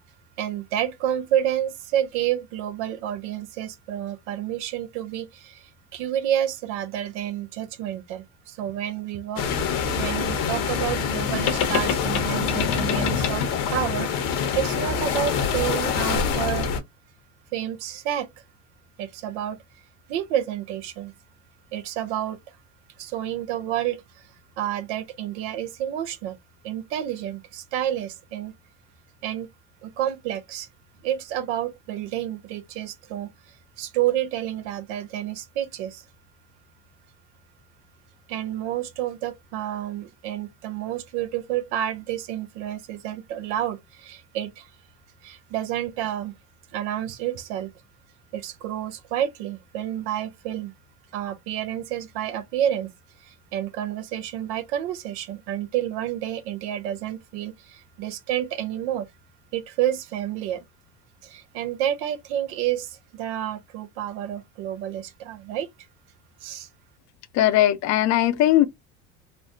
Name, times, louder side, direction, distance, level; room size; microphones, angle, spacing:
voice 1, 0.4-13.4 13.7-16.7 17.5-18.3 19.0-19.6 20.1-21.1 21.7-22.4 23.0-24.0 24.6-26.4 26.6-28.5 29.2-29.5 29.8-30.7 31.0-33.3 33.8-36.0 38.3-44.7 45.2-46.3 46.7-47.7 48.3-50.7 51.1-52.9 53.2-59.1 59.5-60.6 61.2-65.7 66.4-66.7, right 11 dB, 85° right, 0.7 m, -29 dB
sound 1, 9.4-16.8, left 6 dB, 75° left, 1.0 m, -25 dB
voice 2, 67.3-68.7, left 13 dB, 55° left, 0.6 m, -19 dB
3.2 x 2.1 x 2.5 m
supercardioid pair, 105°, 33 cm